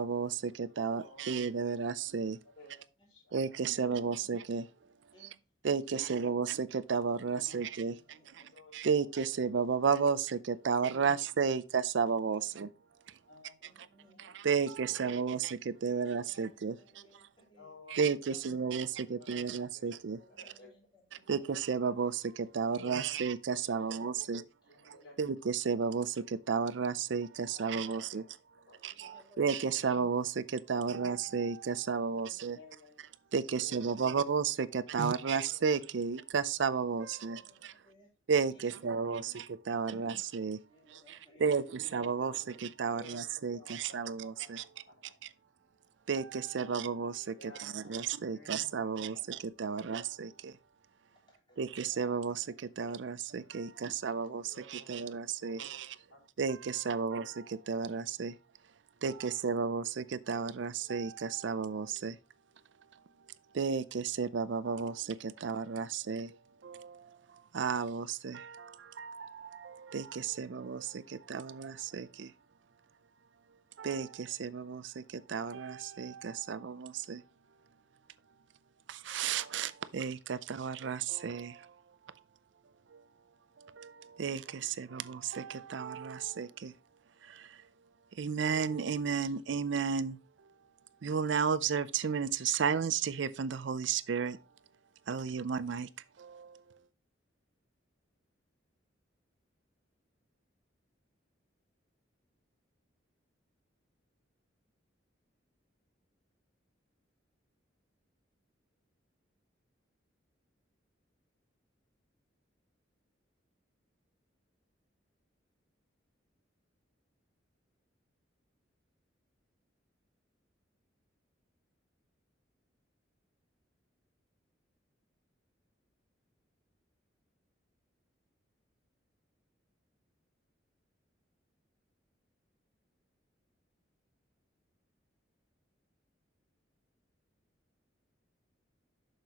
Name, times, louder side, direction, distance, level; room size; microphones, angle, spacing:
voice 1, 0.0-2.4 3.3-4.7 5.2-5.3 5.6-12.7 14.2-17.0 17.9-20.2 21.3-24.4 24.9-28.2 28.8-32.6 33.3-37.7 38.3-40.6 40.9-44.6 46.1-50.5 51.6-56.0 56.4-58.3 59.0-62.2 63.5-72.3 73.8-77.2 78.9-81.7 82.9-83.0 83.6-86.7 87.2-87.6 88.2-90.2 91.0-94.4 95.1-95.9 96.2-96.6, right 6 dB, 65° right, 0.5 m, -33 dB
voice 2, 0.9-1.3 2.6-3.3 7.4-7.8 8.5-9.1 13.3-14.4 14.8-15.4 17.6-19.5 19.7-19.9 20.3-20.7 22.7-23.2 23.7-25.2 27.5-28.3 28.7-29.3 32.5-33.0 33.6-34.1 34.7-34.8 35.1-35.3 39.9-40.2 40.9-41.0 41.3-41.5 42.4-42.6 42.9-45.2 46.6-46.7 47.4-48.0 48.3-49.2 49.6-49.9 51.5-51.7 54.3-54.9 55.4-55.8 56.1-56.2, left 2 dB, 75° left, 4.3 m, -57 dB
voice 3, 5.8-6.4 7.3-7.4 7.9-8.5 10.7-11.1 12.4-12.5 12.9-13.1 13.6-14.2 14.8-15.0 15.9-17.7 20.2-21.5 22.7-23.0 24.7-25.2 27.4-27.8 28.8-29.9 30.7-31.1 32.1-32.6 33.7-34.0 37.3-37.6 37.8-38.1 38.5-40.0 40.6-41.8 42.2-42.4 51.3-51.6, equal, 25° left, 3.3 m, -63 dB
7.8 x 6.6 x 2.9 m
head